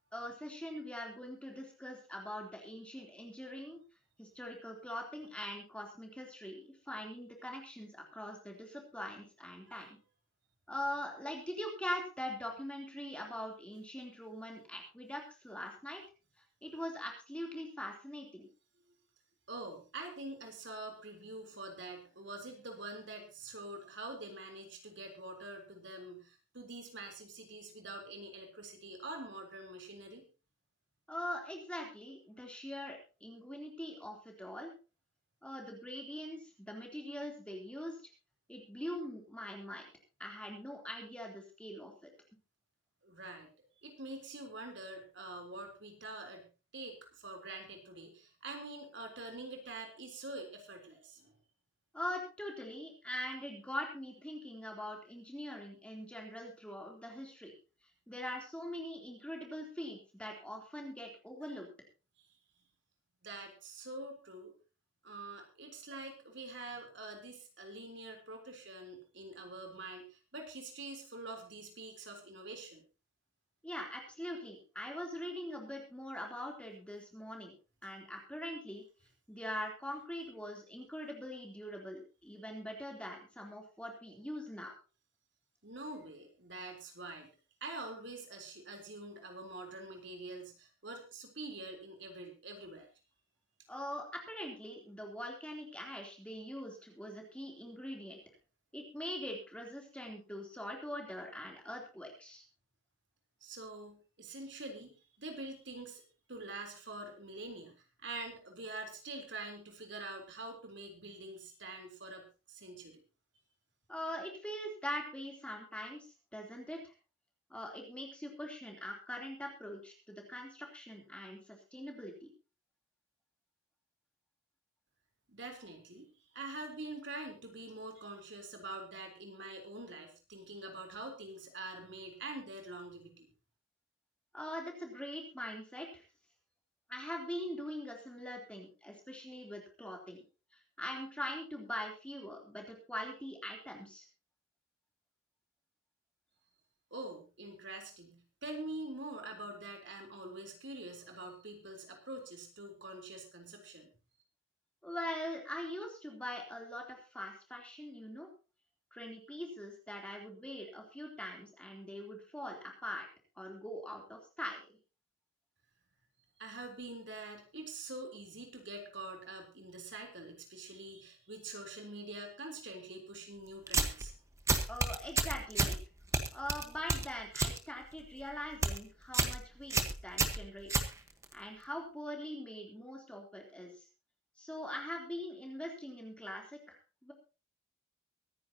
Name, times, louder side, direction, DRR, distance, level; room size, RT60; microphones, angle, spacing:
voice 1, 0.1-3.8 4.2-9.9 10.7-16.0 16.6-18.5 31.1-34.7 35.4-38.0 38.5-39.9 40.2-42.1 51.9-57.5 58.1-61.7 73.6-77.5 77.8-78.8 79.3-84.7 93.7-98.2 98.7-102.4 113.9-116.9 117.5-122.3 134.3-136.0 136.9-140.2 140.5-144.0 154.8-158.3 158.9-163.1 163.4-164.6 174.7-175.8 176.3-180.9 181.3-183.8 184.4-187.1, left 1 dB, 5° left, 0 dB, 3.2 m, -43 dB
voice 2, 19.5-30.2 43.0-43.5 43.8-46.5 46.7-51.3 63.2-64.5 65.0-72.8 85.6-87.3 87.6-92.9 103.4-107.7 108.0-113.0 125.3-126.1 126.3-133.3 146.9-153.9 166.4-174.1, right 2 dB, 60° right, 3 dB, 3.6 m, -46 dB
sound 1, 173.7-174.1 174.5-175.8 176.1-177.6 177.9-178.2 178.5-178.8 179.1-179.4 179.7-181.3, right 3 dB, 15° right, 1.2 m, -30 dB
24.0 x 10.0 x 2.9 m, 0.33 s
head